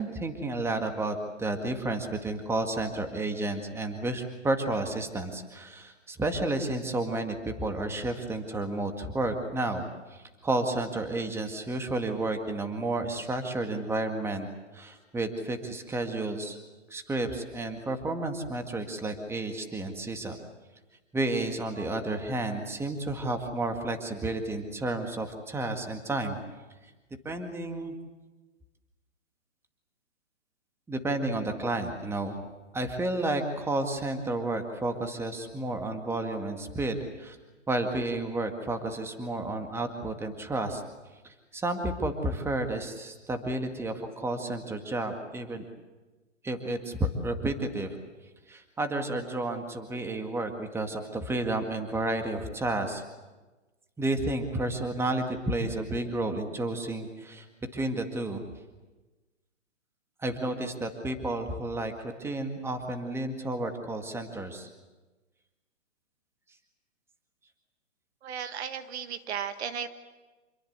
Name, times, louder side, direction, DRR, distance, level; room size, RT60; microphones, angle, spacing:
voice 1, 0.0-14.5 14.7-16.6 16.9-20.4 21.1-26.4 27.2-27.9 30.9-32.4 32.7-37.4 37.7-40.8 41.2-45.6 46.4-48.0 48.5-53.0 54.0-57.5 57.7-58.5 60.2-64.7, right 2 dB, 5° right, 6 dB, 2.0 m, -31 dB
voice 2, 68.2-69.9, right 8 dB, 55° right, 10 dB, 1.7 m, -35 dB
27.5 x 22.0 x 8.1 m, 1.2 s
hypercardioid pair, 130°, 39 cm